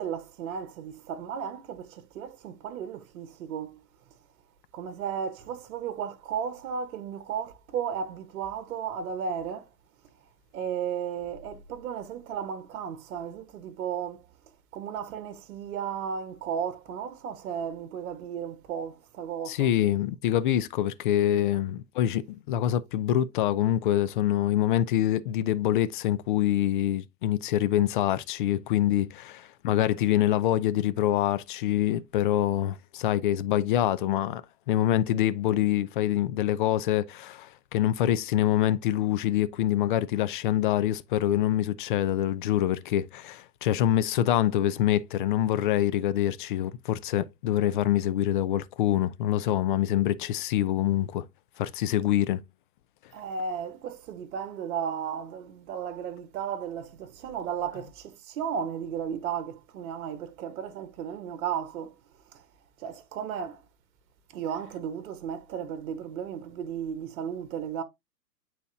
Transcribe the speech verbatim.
dell'astinenza, di star male anche per certi versi un po' a livello fisico, come se ci fosse proprio qualcosa che il mio corpo è abituato ad avere e, e proprio ne sente la mancanza, ne sento tipo come una frenesia in corpo, non lo so se mi puoi capire un po' questa cosa. Sì, ti capisco perché poi ci- la cosa più brutta comunque sono i momenti di di debolezza in cui inizi a ripensarci e quindi magari ti viene la voglia di riprovarci, però sai che hai sbagliato, ma nei momenti deboli fai delle cose che non faresti nei momenti lucidi e quindi magari ti lasci andare. Io spero che non mi succeda, te lo giuro, perché cioè, ci ho messo tanto per smettere, non vorrei ricaderci, forse dovrei farmi seguire da qualcuno, non lo so, ma mi sembra eccessivo comunque farsi seguire. Eh, questo dipende da- da- dalla gravità della situazione o dalla percezione di gravità che tu ne hai, perché per esempio nel mio caso, cioè siccome io ho anche dovuto smettere per dei problemi proprio di, di salute legati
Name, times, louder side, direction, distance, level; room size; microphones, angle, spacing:
voice 1, 0.0-3.8 4.7-9.7 10.5-14.2 14.7-19.7 53.1-61.9 62.8-63.6 64.3-67.8, right 7 dB, 55° right, 1.2 m, -34 dB
voice 2, 19.5-34.4 34.7-51.3 51.6-52.4, left 12 dB, 35° left, 0.4 m, -25 dB
9.0 x 4.3 x 2.6 m
hypercardioid pair, 110°, 49 cm